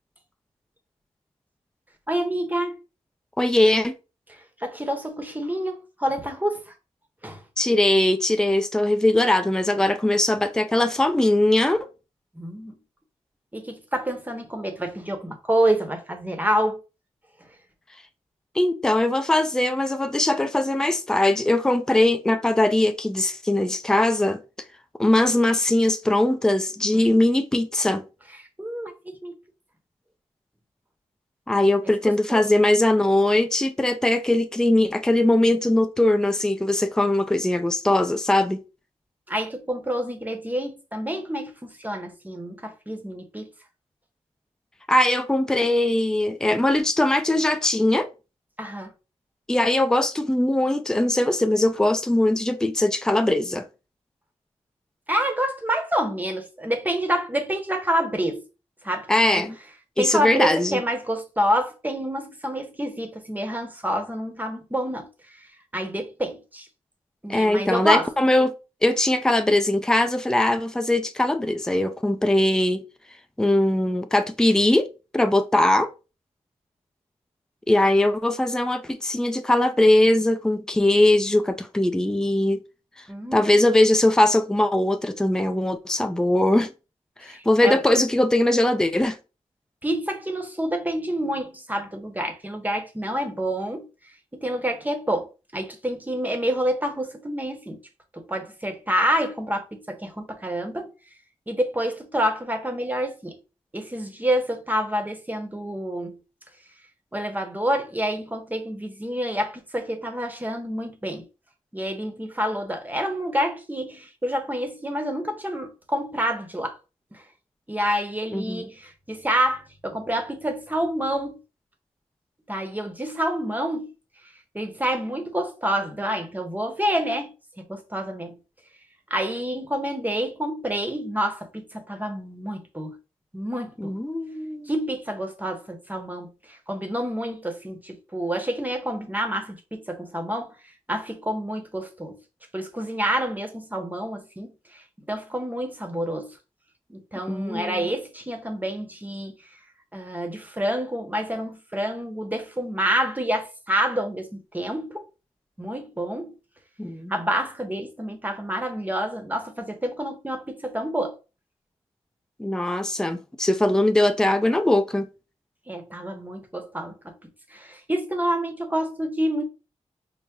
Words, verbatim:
Oi, amiga. Oiê, Já tirou seu cochilinho? Roleta russa? tirei, tirei, estou revigorado, mas agora começou a bater aquela fominha. Hum. E o que, que tu tá pensando em comer? Tu vai pedir alguma coisa? Vai fazer algo? Então, eu vou fazer, mas eu vou deixar para fazer mais tarde. Eu comprei na padaria aqui de esquina de casa umas massinhas prontas de mini pizza. Hum, massinha de milho. Aí eu pretendo fazer mais à noite para ter aquele creme, aquele momento noturno assim que você come uma coisinha gostosa, sabe? Aí tu comprou os ingredientes também? Como é que funciona assim? Eu nunca fiz mini pizza. Ah, eu comprei é, molho de tomate eu já tinha. Aham. E aí eu gosto muito, eu não sei você, mas eu gosto muito de pizza de calabresa. É, gosto mais ou menos. Depende da, depende da calabresa, sabe? É, Tem, tem isso é calabresa que é verdade. mais gostosa, tem umas que são meio esquisitas, assim, meio rançosa, não tá muito bom, não. Aí depende. É, Mas eu então, daí gosto. como eu, eu tinha calabresa em casa, eu falei, ah, vou fazer de calabresa. Aí eu comprei um catupiry pra botar, e aí eu vou fazer uma pizzinha de calabresa com queijo, catupiry. Hum. Talvez eu veja se eu faço alguma outra também, algum outro sabor. Vou ver É, depois o que eu tenho na geladeira. pizza aqui no sul depende muito, sabe, do lugar. Tem lugar que não é bom e tem lugar que é bom. Aí tu tem que, é meio roleta russa também, assim, tipo, tu pode acertar e comprar uma pizza que é ruim pra caramba e depois tu troca e vai pra melhorzinha. Esses dias eu tava descendo o o elevador e aí encontrei com um vizinho e a pizza que ele tava achando muito bem. E aí ele me falou, da... era um lugar que eu já conhecia, mas eu nunca tinha comprado de lá. E aí Uhum. ele disse, ah, eu comprei uma pizza de salmão. Daí eu, de salmão? Ele disse, ah, é muito gostosa. Daí, Ah, então eu vou ver, né? Se é gostosa mesmo. Aí encomendei, comprei. Nossa, a pizza tava muito boa. Muito boa. Que Hum. pizza gostosa essa de salmão. Combinou muito, assim, tipo... Achei que não ia combinar massa de pizza com salmão, mas ficou muito gostoso. Tipo, eles cozinharam mesmo o salmão, assim. Então ficou muito saboroso. Então, era Hum. esse, tinha também de, ah, de frango, mas era um frango defumado e assado ao mesmo tempo. Muito bom. A Hum. basca deles também estava maravilhosa. Nossa, fazia tempo que eu não comia uma pizza tão boa. Nossa, você falou, me deu até água na boca. É, tava muito gostosa aquela pizza. Isso que normalmente eu gosto de muito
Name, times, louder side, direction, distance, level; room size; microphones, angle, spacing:
voice 1, 2.1-2.8 4.6-6.7 7.2-7.4 12.4-12.7 13.5-16.8 26.9-27.2 28.4-29.3 32.3-32.4 39.3-43.5 48.6-48.9 55.1-58.4 58.8-59.5 60.0-65.1 65.7-66.7 67.2-68.1 83.1-83.7 87.3-88.0 89.8-93.8 94.3-97.8 98.1-100.9 101.5-103.4 103.7-106.2 107.1-111.2 111.7-116.8 117.1-117.2 117.7-121.4 122.5-123.9 124.5-128.4 129.1-133.0 133.3-133.9 134.7-140.5 140.9-142.2 142.5-146.3 146.9-149.3 149.9-155.0 155.6-156.3 157.1-161.2 165.7-167.1 167.5-169.4, equal, 15° right, 0.9 m, -28 dB
voice 2, 3.4-3.9 7.6-11.9 18.6-24.4 25.0-28.0 31.5-38.6 44.9-48.1 49.5-53.6 59.1-59.6 60.0-60.8 67.3-68.5 68.8-72.8 73.4-74.9 75.1-75.9 77.7-82.6 83.3-86.7 87.2-89.2 118.3-118.7 133.8-134.7 147.3-147.9 156.8-157.1 162.4-165.1, left 1 dB, 5° left, 0.4 m, -21 dB
4.4 x 2.1 x 3.4 m
cardioid pair, 75°, 12 cm